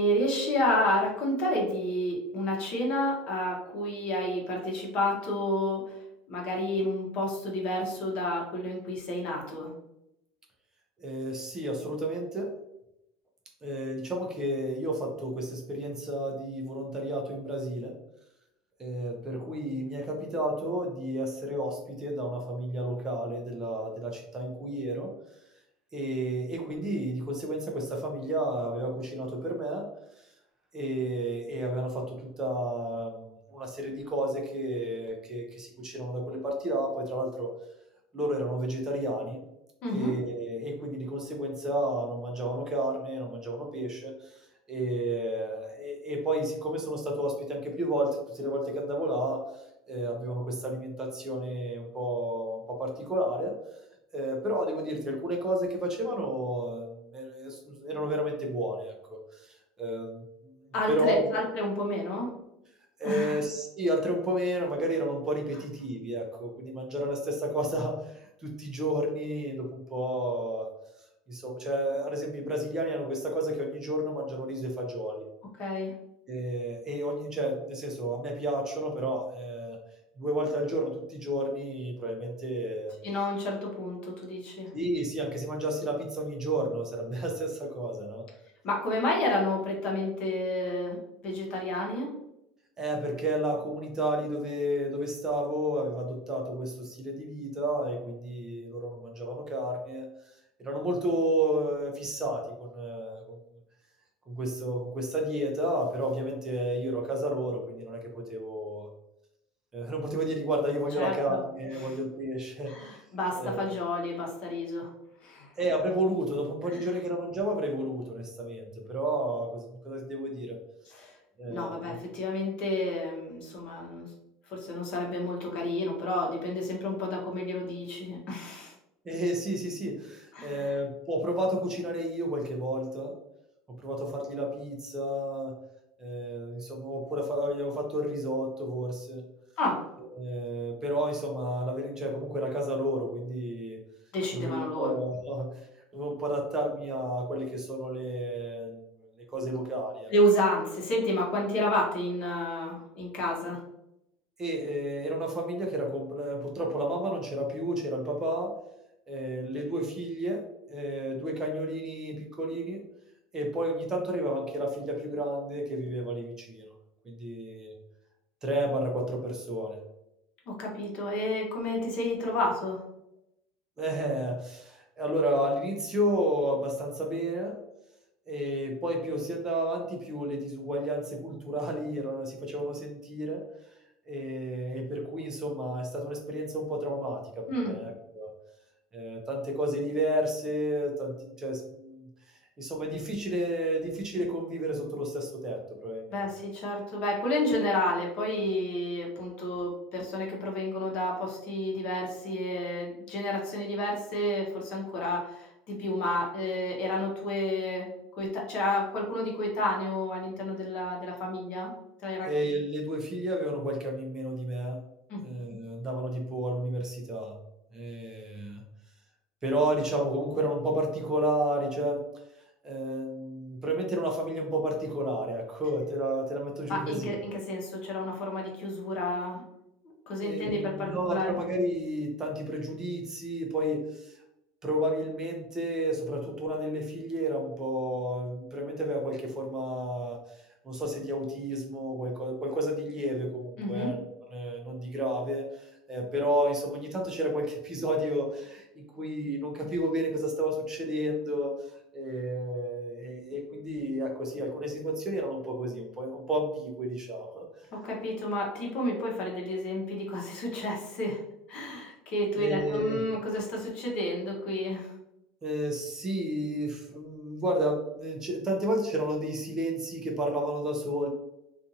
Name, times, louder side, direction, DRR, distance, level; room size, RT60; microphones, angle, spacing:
voice 1, 0.0-5.9 6.3-9.7 39.8-40.1 60.7-62.3 63.0-63.4 75.6-75.9 83.0-84.7 88.6-91.0 91.2-92.1 111.0-111.4 111.7-111.9 112.7-114.9 115.2-115.5 116.7-116.9 120.9-121.1 121.5-124.1 124.5-128.7 130.3-130.7 139.6-139.8 144.1-144.9 150.1-153.6 170.5-172.8 187.5-187.8 196.1-207.9 208.2-211.7 212.0-212.3 215.1-215.2 226.7-229.4 230.1-231.4 243.6-243.9 257.7-261.2 261.5-264.9, left 1 dB, 50° left, -1 dB, 0.9 m, -30 dB
voice 2, 11.0-12.6 13.6-18.0 18.8-25.1 25.9-29.9 30.7-37.5 38.1-39.4 39.9-53.6 54.1-60.2 60.9-61.3 63.0-70.7 71.3-75.2 76.3-79.8 80.2-82.9 84.7-88.2 92.8-100.1 100.6-103.4 104.3-108.9 109.7-112.7 113.3-113.8 115.6-120.6 121.4-122.0 129.0-133.2 133.7-135.6 136.0-139.2 140.1-143.8 144.3-145.5 145.9-148.8 149.3-150.1 154.4-158.6 159.1-160.4 160.7-162.8 163.3-166.7 167.0-167.7 168.4-169.8 173.8-177.6 178.3-183.4 184.1-188.3 188.9-192.0 192.6-196.2 212.3-214.8 215.2-217.4 217.7-218.6 219.4-222.0 222.6-227.2 230.2-234.1 234.6-251.5 251.9-257.7 262.4-263.0 265.4-271.1, right 1 dB, 20° right, 1 dB, 0.6 m, -31 dB
2.6 x 2.5 x 2.6 m, 0.83 s
supercardioid pair, 120°, 3 cm